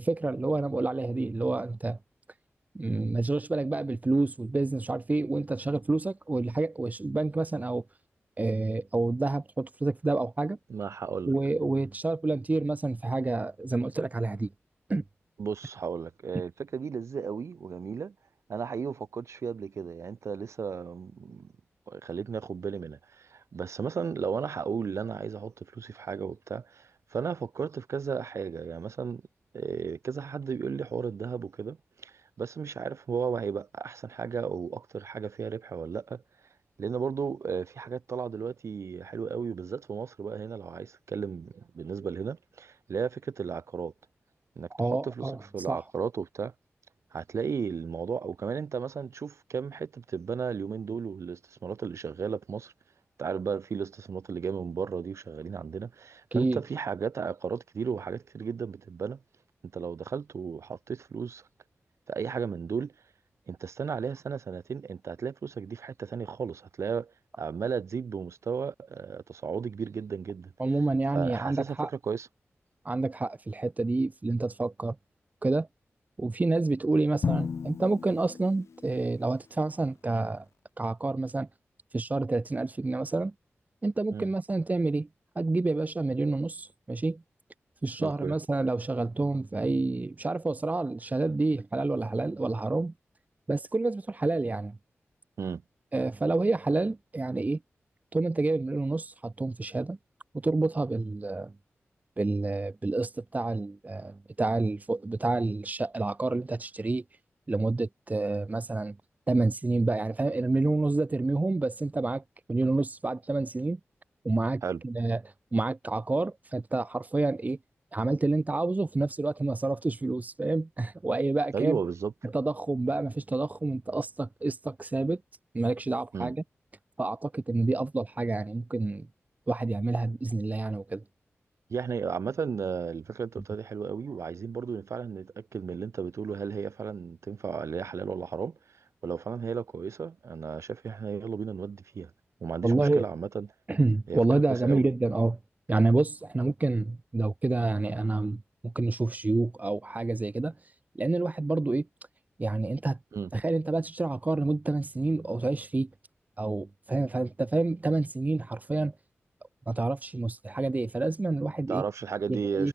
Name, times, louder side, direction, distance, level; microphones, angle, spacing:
voice 1, 0.0-2.0 2.7-7.8 8.4-10.6 11.2-14.5 14.9-15.0 44.8-45.4 45.7-45.8 56.3-56.6 70.6-71.9 72.8-75.0 75.4-75.7 76.2-80.4 80.8-81.5 81.9-83.3 83.8-85.1 85.4-87.2 87.8-92.9 93.5-94.8 95.9-97.6 98.1-100.0 100.3-101.5 102.2-107.0 107.5-109.0 109.3-112.2 112.5-113.8 114.2-117.6 117.9-121.8 122.2-125.2 125.5-126.4 127.0-129.1 129.5-131.0 142.6-143.0 143.7-145.4 145.7-151.9 152.4-153.0 153.3-155.9 156.4-158.9 159.7-161.8 162.3-162.7, right 3 dB, 35° right, 0.8 m, -28 dB
voice 2, 10.7-11.3 15.4-18.1 18.5-21.5 21.9-29.2 29.5-36.2 36.8-43.9 44.6-46.5 47.1-52.7 53.2-59.2 59.7-61.4 62.1-62.9 63.5-67.1 67.4-70.5 71.1-72.3 84.1-84.3 88.0-88.3 95.4-95.6 114.6-114.8 121.5-122.1 126.1-126.3 131.7-138.6 139.0-142.1 142.4-143.5 144.1-144.2 144.6-144.9 153.1-153.3 161.7-162.7, right 6 dB, 75° right, 0.5 m, -34 dB
Drum, 77.2-79.2, left 5 dB, 70° left, 0.6 m, -33 dB
cardioid pair, 60°, 5 cm